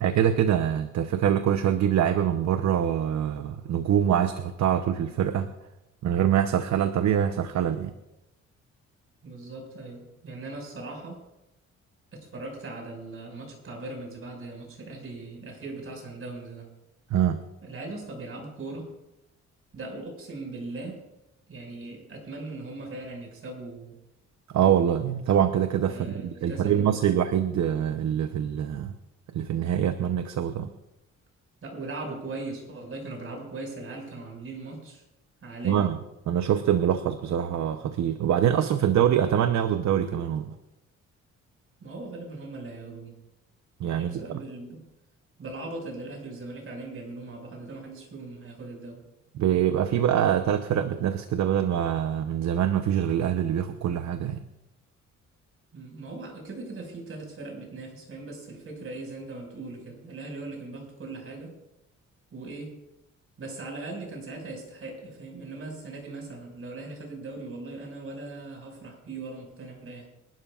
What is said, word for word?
هي كده كده انت الفكرة اللي كل شوية تجيب لعيبة من بره، نجوم، وعايز تحطها على طول في الفرقة من غير ما يحصل خلل. طبيعي يحصل خلل يعني. بالظبط ايوه، يعني انا الصراحه اتفرجت على الماتش بتاع بيراميدز بعد ماتش الاهلي الاخير بتاع سان داونز ده. ها. العيال اصلا بيلعبوا كوره، ده اقسم بالله. يعني اتمنى ان هم فعلا يكسبوا اه والله طبعا كده كده ف- الكاس الفريق المصري المصري. الوحيد آه، اللي في ال- اللي في النهائي اتمنى يكسبه طبعا. لا ولعبوا كويس والله، كانوا بيلعبوا كويس، العيال كانوا عاملين ماتش عالمي. اه انا شفت الملخص بصراحة خطير، وبعدين اصلا في الدوري اتمنى ياخدوا الدوري كمان والله. ما هو غالبا هم اللي هياخدوه. يعني يعني بسبب ال- بالعبط اللي الاهلي والزمالك قاعدين بيعملوه مع بعض ده، محدش فيهم هياخد الدوري. بيبقى في بقى ثلاث فرق بتنافس كده، بدل ما من زمان ما فيش غير الاهلي اللي بياخد كل حاجة يعني. ما هو كده كده في ثلاث فرق بتنافس فاهم، بس الفكرة ايه زي انت ما بتقول كده، الاهلي هو اللي كان بياخد كل حاجة وايه. بس على الاقل كان ساعتها يستحق فاهم، انما السنة دي مثلا لو الاهلي خد الدوري والله انا ولا هفرح بيه ولا مقتنع باي حاجة.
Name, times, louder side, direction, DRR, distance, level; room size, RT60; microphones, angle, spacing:
voice 1, 0.0-5.5 6.0-7.9 17.1-17.4 24.5-28.9 29.3-30.7 35.6-36.0 36.3-40.5 43.8-44.4 49.4-54.4, right 9 dB, 65° right, 9 dB, 0.9 m, -24 dB
voice 2, 9.2-11.2 12.1-16.7 17.6-18.9 19.7-21.0 21.5-24.0 25.9-27.0 31.6-35.0 35.4-35.9 41.8-43.2 43.9-44.9 45.4-49.1 55.7-61.5 62.3-62.8 63.4-70.1, right 2 dB, 45° right, 0 dB, 5.7 m, -39 dB
26.0 x 11.5 x 2.5 m, 0.96 s
cardioid pair, 90°, 30 cm